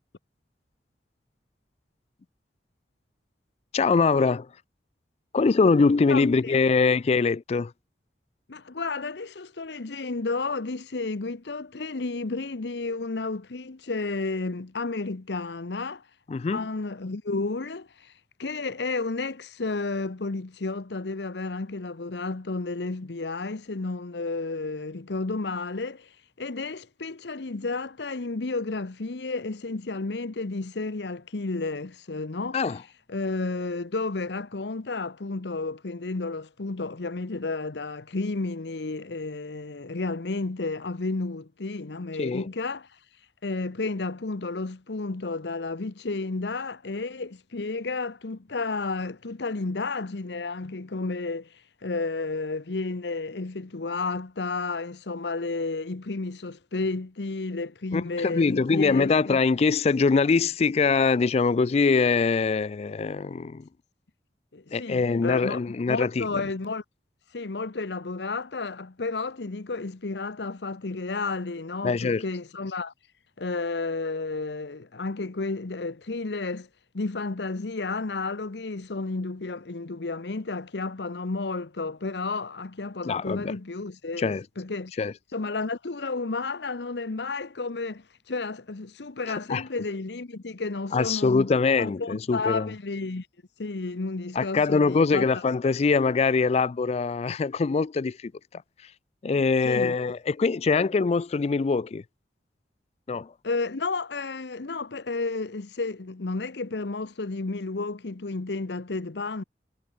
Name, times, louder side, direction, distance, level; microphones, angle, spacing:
voice 1, 3.7-4.5 5.3-7.7 16.3-16.7 32.5-32.8 42.2-42.5 57.9-63.7 64.7-66.3 71.8-72.2 83.0-83.5 84.2-84.4 85.0-85.1 89.5-89.6 90.9-92.7 94.4-98.3 99.2-102.0 103.1-103.3, left 4 dB, 35° left, 0.3 m, -23 dB
voice 2, 6.1-6.5 8.5-16.0 16.5-18.1 18.4-32.6 33.1-42.9 43.4-59.4 64.5-65.6 65.9-66.8 67.3-72.9 73.4-76.7 76.9-84.9 85.3-93.3 93.6-95.4 99.6-99.9 103.4-109.4, left 3 dB, 75° left, 0.9 m, -32 dB
head